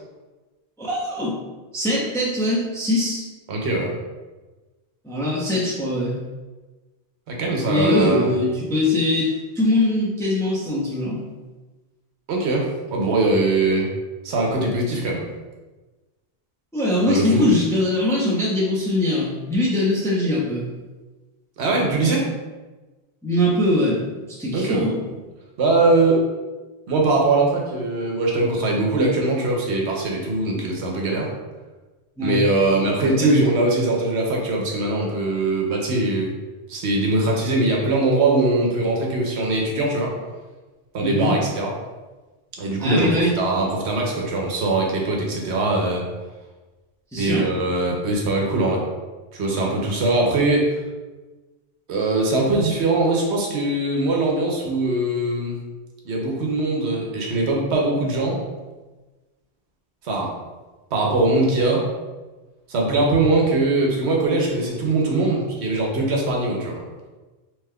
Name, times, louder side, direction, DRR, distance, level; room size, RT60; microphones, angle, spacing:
voice 1, 0.8-1.4 1.7-3.2 5.0-6.2 7.6-11.2 16.7-20.7 23.2-25.0 32.2-32.5 33.0-33.4 41.0-41.4 42.8-43.4 47.1-47.5, left 1 dB, 5° left, -5 dB, 0.4 m, -22 dB
voice 2, 3.5-3.9 7.3-8.3 12.3-13.9 14.2-15.2 17.1-17.5 21.6-22.3 24.5-24.9 25.6-26.3 26.9-31.3 32.2-36.3 36.7-40.1 40.9-41.7 42.6-43.1 43.4-46.1 47.2-48.8 49.3-50.7 51.9-55.6 56.0-58.4 60.0-60.3 60.9-61.8 62.7-66.8, right 2 dB, 85° right, -1 dB, 1.0 m, -21 dB
3.4 x 2.9 x 2.2 m, 1.2 s
omnidirectional pair, 1.1 m